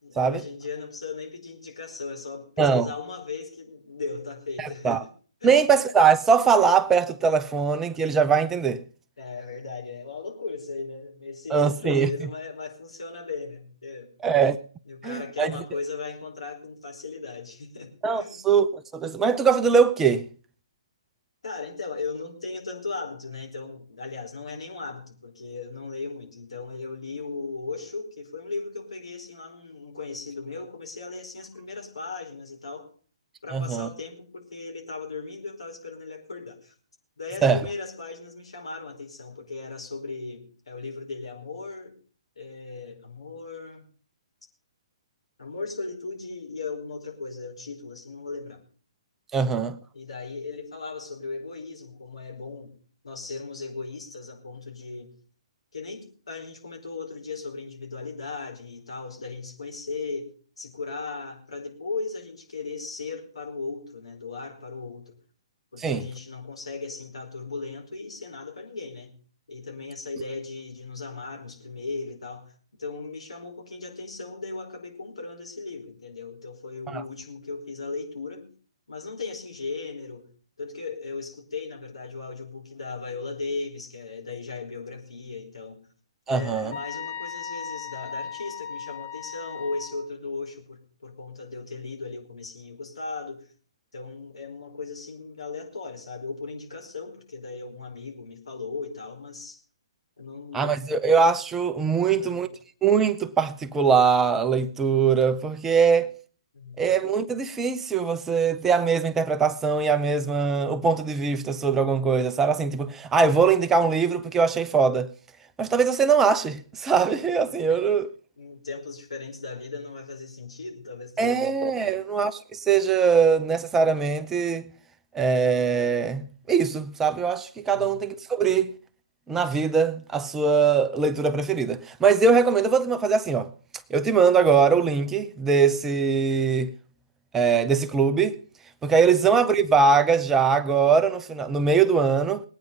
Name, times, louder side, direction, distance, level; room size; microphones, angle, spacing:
voice 1, 0.0-5.1 5.4-5.6 9.2-14.1 14.8-18.5 21.4-32.9 33.4-36.7 37.2-42.0 42.4-43.9 45.4-48.6 49.3-49.6 49.9-52.8 53.0-55.1 55.7-60.3 60.6-65.2 65.7-69.1 69.5-72.5 72.8-78.5 78.9-80.3 80.6-85.8 86.3-93.5 93.9-99.6 100.2-100.8 101.9-102.5 106.5-106.9 117.7-118.0 118.4-122.0 127.7-128.0, left 4 dB, 70° left, 4.8 m, -37 dB
voice 2, 4.6-5.0 5.4-8.8 11.5-12.1 14.2-14.6 15.0-15.5 18.0-20.3 33.5-33.9 37.4-37.6 49.3-49.7 65.8-66.0 76.9-77.0 86.3-86.7 100.5-102.5 102.8-106.1 106.8-115.1 115.6-118.1 121.2-124.6 125.1-128.7 129.3-133.5 133.9-136.7 137.3-138.4 138.8-142.4, right 5 dB, 10° right, 0.6 m, -21 dB
sound 1, 86.7-90.0, left 7 dB, 45° left, 7.2 m, -36 dB
20.0 x 9.3 x 5.4 m
figure-of-eight pair, 135°, 3 cm